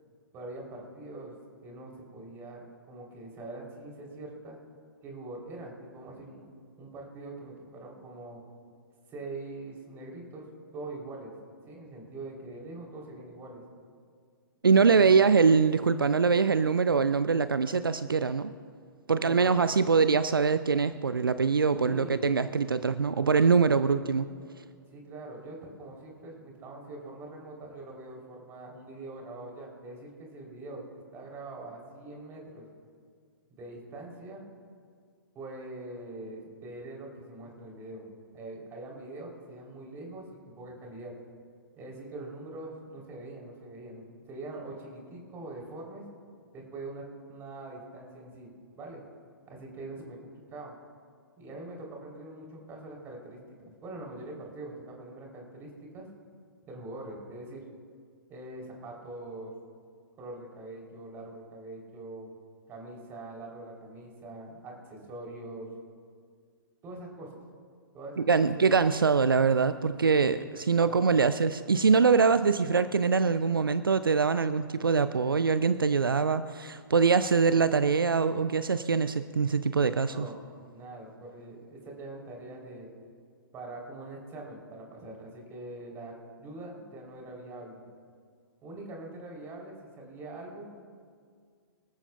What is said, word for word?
pero había partidos que no se podía como que saber a ciencia cierta qué jugador era. Tipo, vamos a decir, un, un partido que me tocaron como seis negritos, todos iguales, ¿sí? En el sentido de que de lejos todos se ven iguales. Y no le veías el, disculpa, no le veías el número o el nombre en la camiseta siquiera, ¿no? Porque al menos así podrías saber quién es por el apellido o por lo que tenga escrito atrás, ¿no? O por el número por último. Sí, claro, yo como siempre mi trabajo ha sido de forma remota, yo lo veo de forma un video grabado ya. Es decir, que si el video está grabado a cien metros de distancia, pues veré lo que se muestra en el video. Eh, hayan videos que se vean muy lejos y con poca calidad. Es decir, que los números no se veían, no se veían. Se veían o chiquiticos o deformes después de una, una distancia en sí, ¿vale? Así que eso se me complicaba. Y a mí me tocó aprender en muchos casos las características. Bueno, en la mayoría de partidos me tocó aprender las características del jugador, es decir, eh, zapatos, color de cabello, largo de cabello, camisa, largo de la camisa, accesorios, todas esas cosas. Todas Qué, esas can- cosas. qué cansado, la verdad, porque si no, ¿cómo le haces? Y si no lograbas descifrar quién era en algún momento, te daban algún tipo de apoyo, alguien te ayudaba, podías ceder la tarea o, o qué se hacía en ese, en ese tipo de casos. No, nada, porque esas ya eran tareas de, para como un examen para pasar, así que la ayuda ya no era viable. Únicamente era viable si salía algo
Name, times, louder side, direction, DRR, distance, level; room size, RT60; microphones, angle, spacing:
voice 1, 0.3-1.3 1.6-4.6 5.0-8.4 9.1-10.4 10.7-11.3 11.7-13.6 14.7-15.4 19.1-19.9 21.7-22.3 24.9-32.6 33.6-34.4 35.3-38.1 38.3-40.3 40.5-41.1 41.8-46.0 46.5-48.5 48.8-49.0 49.5-50.7 51.4-56.1 56.7-57.7 58.3-59.5 60.2-62.3 62.7-65.7 66.8-67.5 67.9-68.7 70.1-70.5 70.8-71.2 80.0-80.4 80.7-82.9 83.5-87.8 88.6-90.9, right 2 dB, 20° right, -1 dB, 3.4 m, -43 dB
voice 2, 14.6-18.5 19.1-24.3 68.2-80.3, right 5 dB, 75° right, 13 dB, 0.5 m, -23 dB
25.0 x 14.0 x 2.3 m, 2.1 s
figure-of-eight pair, 120°, 12 cm